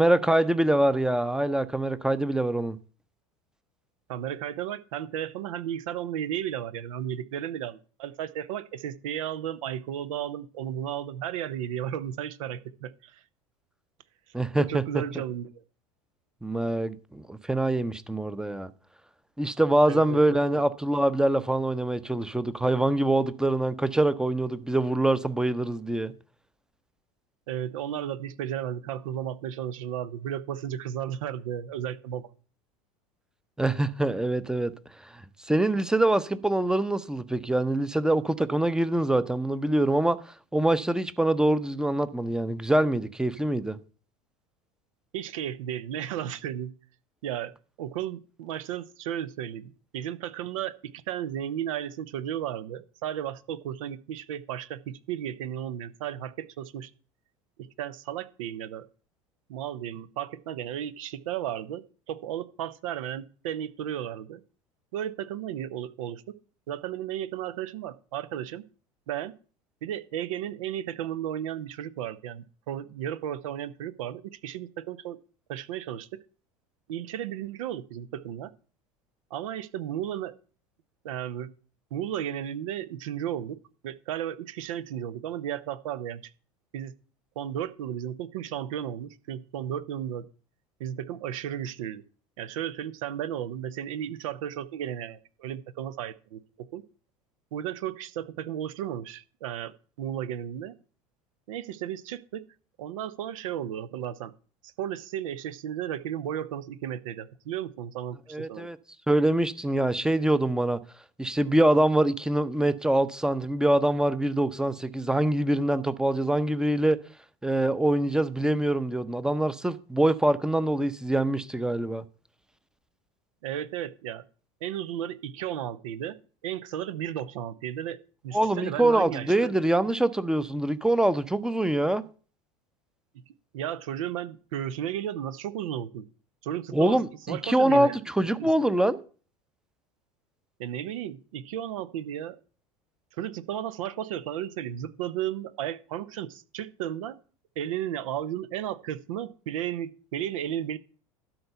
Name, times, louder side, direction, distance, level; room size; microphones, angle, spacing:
voice 1, 0.0-2.8 14.3-15.0 16.4-18.7 19.4-26.1 33.6-34.7 35.1-35.2 35.5-40.2 40.5-43.8 108.3-108.8 109.1-110.8 111.2-117.0 117.4-122.0 128.3-132.0 136.7-139.0, right 1 dB, 5° right, 0.7 m, -24 dB
voice 2, 4.1-13.2 14.6-15.6 19.9-20.2 27.5-32.3 45.1-46.7 47.2-56.9 57.6-58.8 59.5-64.4 64.9-66.4 66.7-68.6 69.1-69.3 69.8-75.2 75.5-76.2 76.9-78.5 79.3-80.3 81.0-81.5 81.9-86.3 86.7-86.9 87.4-90.3 90.8-92.0 92.4-96.8 97.5-100.7 101.5-102.4 102.8-104.3 104.6-108.7 123.4-124.2 124.6-126.2 126.4-128.0 128.2-129.5 133.3-136.1 136.4-138.0 138.4-138.5 140.6-142.4 143.2-147.2 147.6-150.8, right 10 dB, 65° right, 0.7 m, -34 dB
12.0 x 4.4 x 6.8 m
figure-of-eight pair, 75°, 18 cm